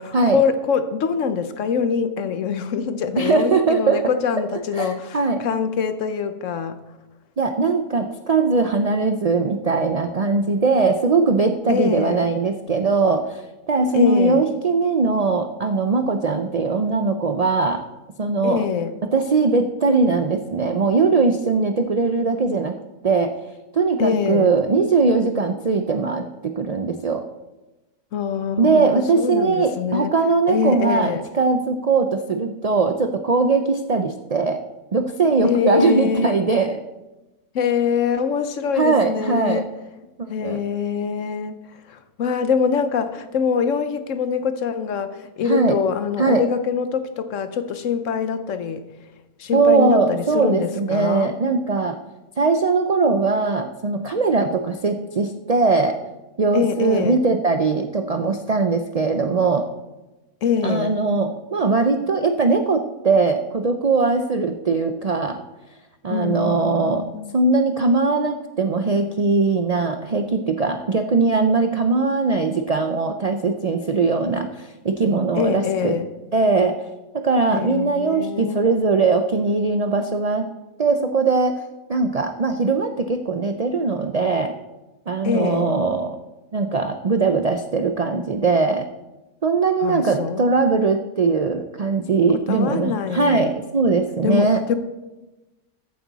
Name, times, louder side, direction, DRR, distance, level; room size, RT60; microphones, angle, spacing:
voice 1, 0.0-6.8 11.7-12.2 13.9-14.4 18.4-18.9 24.0-24.5 28.1-30.1 30.5-31.2 35.4-36.3 37.5-39.6 40.3-41.6 41.9-48.8 49.4-51.3 56.5-57.2 60.4-61.0 66.1-67.4 75.3-76.1 77.5-78.6 85.2-85.7 89.8-90.5 92.5-93.6 94.2-94.7, left 6 dB, 65° left, 10 dB, 1.1 m, -24 dB
voice 2, 3.2-4.0 4.7-5.4 7.4-17.8 18.2-18.6 19.1-22.8 23.0-23.3 23.7-27.2 28.6-34.6 34.9-36.8 38.7-39.6 40.4-40.6 45.4-45.8 46.2-46.4 49.5-52.0 52.4-56.0 56.4-59.7 60.6-65.4 66.0-67.1 67.3-76.0 76.3-76.8 77.1-80.4 80.8-81.6 81.9-84.5 85.1-86.2 86.5-88.9 89.4-94.6, right 4 dB, 85° right, 6 dB, 0.3 m, -20 dB
14.0 x 8.6 x 4.1 m, 1.1 s
omnidirectional pair, 1.5 m